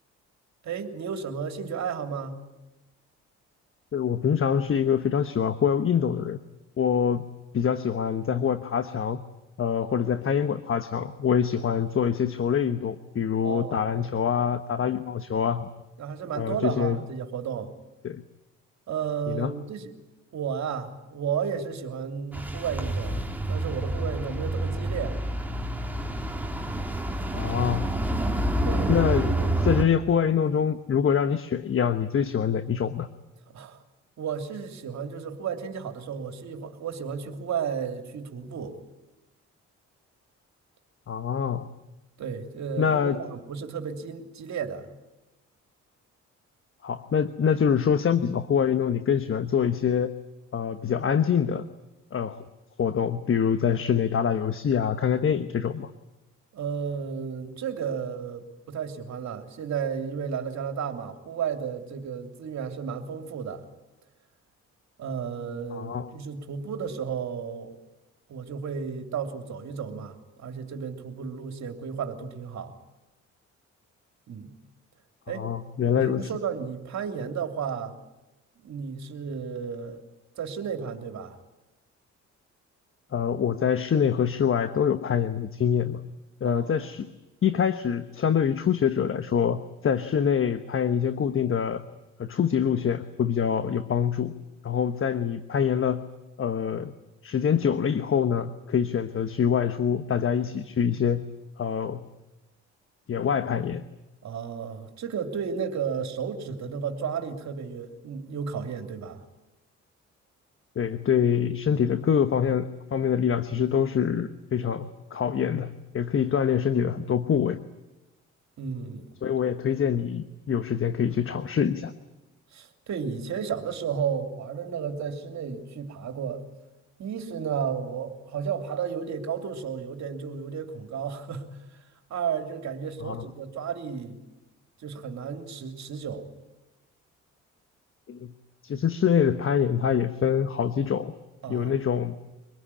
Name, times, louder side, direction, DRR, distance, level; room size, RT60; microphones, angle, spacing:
voice 1, 0.6-2.4 13.4-14.1 16.0-17.7 18.9-19.9 20.3-23.2 23.5-25.2 26.5-26.7 28.6-29.6 33.5-33.8 34.2-38.8 42.2-44.9 56.5-63.6 65.0-67.8 68.3-72.7 74.3-74.5 75.3-75.5 75.9-78.0 78.6-80.0 80.4-81.4 86.4-86.9 104.2-109.2 118.6-119.1 122.5-126.5 127.0-131.5 132.1-134.2 134.8-136.3 141.4-141.7, right 7 dB, 65° right, 6 dB, 3.0 m, -33 dB
voice 2, 3.9-6.4 6.8-7.3 7.5-9.2 9.6-15.7 16.4-17.0 18.0-18.2 19.3-19.6 27.3-27.9 28.9-29.3 29.6-33.1 41.1-41.7 42.8-43.2 46.8-50.1 50.5-51.6 52.1-52.4 52.8-55.9 65.7-66.1 75.3-76.3 83.1-86.0 86.4-87.1 87.4-91.8 92.2-94.3 94.6-96.1 96.4-96.9 97.2-101.2 101.6-102.1 103.1-103.8 110.7-117.6 119.2-121.9 133.0-133.2 138.1-138.3 138.6-141.1 141.5-142.2, left 8 dB, 45° left, 11 dB, 1.1 m, -25 dB
tram arrives, 22.3-29.8, right 1 dB, 5° right, 2.3 m, -28 dB
24.5 x 19.5 x 9.9 m, 1.0 s
cardioid pair, 90°, 30 cm